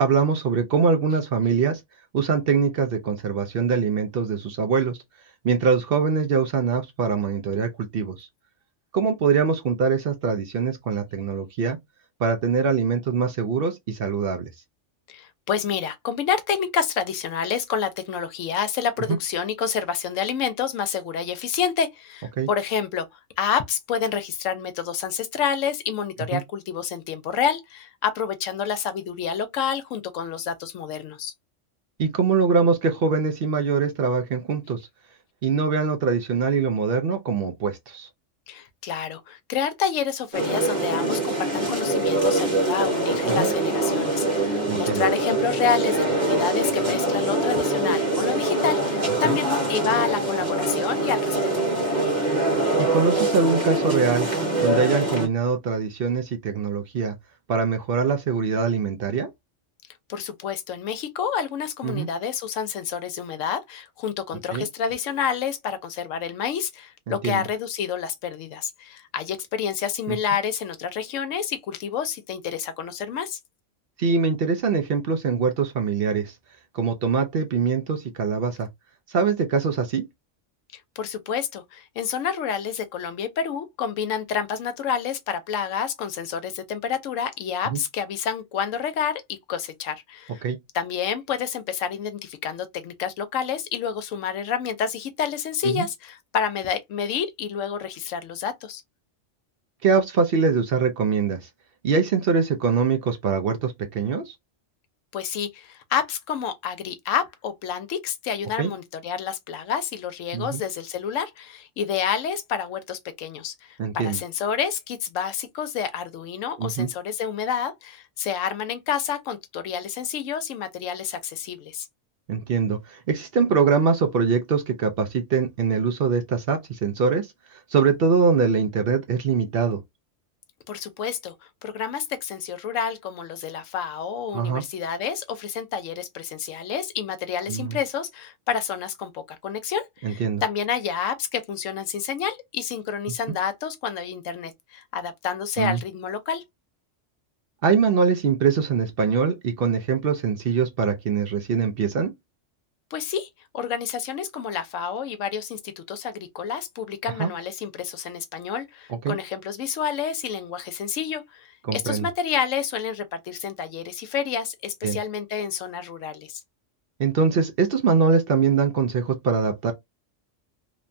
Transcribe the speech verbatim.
hablamos sobre cómo algunas familias usan técnicas de conservación de alimentos de sus abuelos, mientras los jóvenes ya usan apps para monitorear cultivos. ¿Cómo podríamos juntar esas tradiciones con la tecnología para tener alimentos más seguros y saludables? Pues mira, combinar técnicas tradicionales con la tecnología hace la Ujú. producción y conservación de alimentos más segura y eficiente. Ok. Por ejemplo, apps pueden registrar métodos ancestrales y monitorear Ujú. cultivos en tiempo real, aprovechando la sabiduría local junto con los datos modernos. ¿Y cómo logramos que jóvenes y mayores trabajen juntos y no vean lo tradicional y lo moderno como opuestos? Claro, crear talleres o ferias donde ambos compartan conocimientos ayuda a unir las Ujú. generaciones. Mostrar Entiendo. ejemplos reales de comunidades que mezclan lo tradicional con lo digital Ajá. también motiva a la colaboración y al respeto mutuo. ¿Y conoces algún caso real donde hayan combinado tradiciones y tecnología para mejorar la seguridad alimentaria? Por supuesto, en México algunas Ujú. comunidades usan sensores de humedad junto con Ok. trojes tradicionales para conservar el maíz, lo que ha Entiendo. reducido las pérdidas. Hay experiencias Ujú. similares en otras regiones y cultivos si te interesa conocer más. Sí, me interesan ejemplos en huertos familiares, como tomate, pimientos y calabaza. ¿Sabes de casos así? Por supuesto, en zonas rurales de Colombia y Perú combinan trampas naturales para plagas con sensores de temperatura y Ujú. apps que avisan cuándo regar y cosechar. Ok. También puedes empezar identificando técnicas locales y luego sumar herramientas digitales Ujú. sencillas para meda- medir y luego registrar los datos. ¿Qué apps fáciles de usar recomiendas? ¿Y hay sensores económicos para huertos pequeños? Pues sí, apps como AgriApp o Plantix te ayudan Ok. a monitorear las plagas y los riegos Ujú. desde el celular, ideales para huertos pequeños. Para Entiendo. sensores, kits básicos de Arduino o Ujú. sensores de humedad se arman en casa con tutoriales sencillos y materiales accesibles. Entiendo. ¿Existen programas o proyectos que capaciten en el uso de estas apps y sensores, sobre todo donde la internet es limitado? Por supuesto, programas de extensión rural como los de la FAO o Ajá. universidades ofrecen talleres presenciales y materiales Mm. impresos para zonas con poca conexión. Entiendo. También hay apps que funcionan sin señal y sincronizan Ujú. datos cuando hay internet, adaptándose al Mm. ritmo local. ¿Hay manuales impresos en español y con ejemplos sencillos para quienes recién empiezan? Pues sí, organizaciones como la FAO y varios institutos agrícolas publican Ajá. manuales impresos en español, Ok. con ejemplos visuales y lenguaje sencillo. Estos Comprendo. materiales suelen repartirse en talleres y ferias, Bien. especialmente en zonas rurales. Entonces, ¿estos manuales también dan consejos para adaptar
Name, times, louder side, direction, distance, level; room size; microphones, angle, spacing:
voice 1, 0.0-1.8 2.1-5.0 5.4-8.3 8.9-11.8 12.2-14.4 22.4-22.5 26.3-26.4 32.0-34.8 35.4-38.1 43.2-43.5 44.7-45.0 49.2-49.4 52.8-54.3 54.6-57.1 57.5-59.3 61.8-62.1 64.5-64.6 67.1-67.4 70.1-70.2 74.0-76.3 76.7-78.7 79.1-80.1 87.7-87.8 90.4-90.6 95.6-95.9 99.8-101.4 101.8-104.3 108.6-108.7 110.3-110.6 113.8-114.2 116.6-116.9 122.3-129.8 134.3-134.6 137.5-137.8 140.0-140.4 145.6-145.8 147.6-152.1 157.2-157.3 159.0-159.1 161.6-162.1 164.8-165.0 167.0-169.7, right 5 dB, 60° right, 0.7 m, -23 dB
voice 2, 15.1-31.3 38.5-52.0 60.1-73.4 80.7-90.4 90.7-98.8 105.1-121.9 130.7-131.3 131.6-146.4 152.9-153.3 153.5-166.4, left 7 dB, 85° left, 1.0 m, -29 dB
sound 1, 40.3-55.3, right 2 dB, 35° right, 1.3 m, -24 dB
2.9 x 2.2 x 2.5 m
omnidirectional pair, 1.3 m